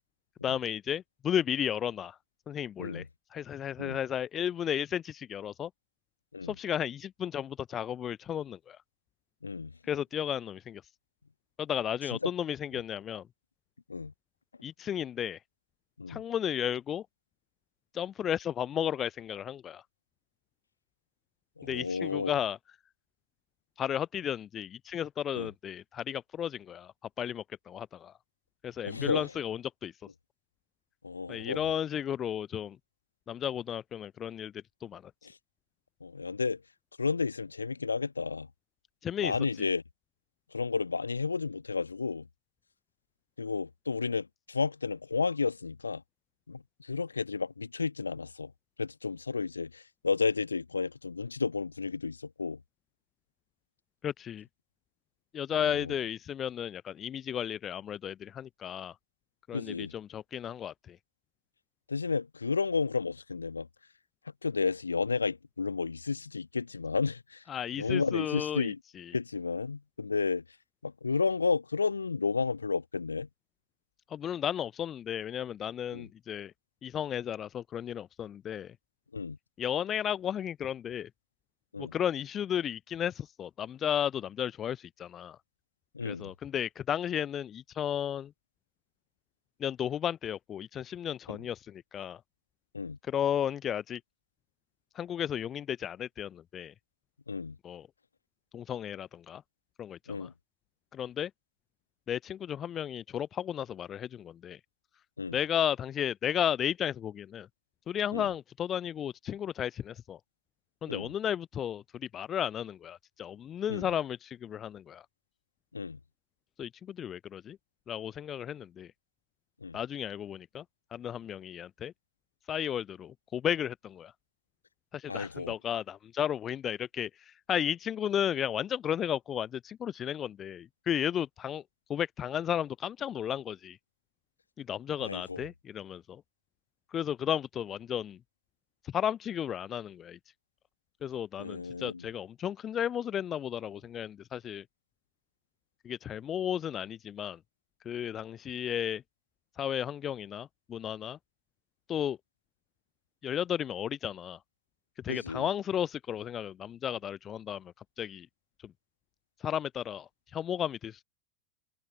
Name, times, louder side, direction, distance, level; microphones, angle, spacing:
voice 1, 0.4-2.2 2.5-3.0 3.3-5.7 6.5-8.8 9.9-10.8 11.6-13.2 14.6-15.4 16.1-17.1 17.9-19.8 21.6-22.6 23.8-28.1 28.6-29.9 31.3-32.8 33.3-35.1 39.0-39.7 54.0-54.5 55.3-59.0 59.5-61.0 67.5-69.1 74.1-76.5 76.8-78.7 79.6-81.1 81.8-85.4 86.0-88.3 89.6-92.2 93.0-94.0 94.9-96.7 97.6-97.9 98.5-99.4 99.8-100.3 100.9-101.3 102.1-104.6 105.3-107.5 107.9-110.2 110.8-115.1 116.6-117.6 117.9-118.9 119.7-120.6 120.9-121.9 122.5-124.1 124.9-131.6 131.9-133.8 134.6-136.2 136.9-138.2 138.8-140.2 141.0-144.6 145.8-147.4 147.9-149.0 149.6-151.2 151.9-152.2 153.2-154.4 155.0-158.3 158.6-158.7 159.4-161.0, left 9 dB, 25° left, 0.4 m, -34 dB
voice 2, 9.4-9.7 12.1-12.3 13.9-14.1 16.0-16.2 21.6-22.4 25.3-25.5 28.8-29.3 31.0-31.7 35.2-35.4 36.0-36.6 37.0-38.5 39.2-39.8 40.5-42.3 43.4-46.0 46.5-48.5 48.8-52.6 55.5-55.9 59.5-59.9 61.9-63.7 64.4-67.4 67.7-68.8 69.1-70.4 70.8-73.3 75.9-76.1 79.1-79.4 81.7-81.9 85.9-86.3 92.7-93.0 97.3-97.6 100.1-100.3 105.2-105.4 108.1-108.3 110.9-111.1 113.7-113.9 115.7-116.0 119.6-119.8 125.1-125.5 135.0-135.5 141.4-142.1 155.1-155.5, left 4 dB, 75° left, 1.5 m, -32 dB
figure-of-eight pair, 90°, 0 cm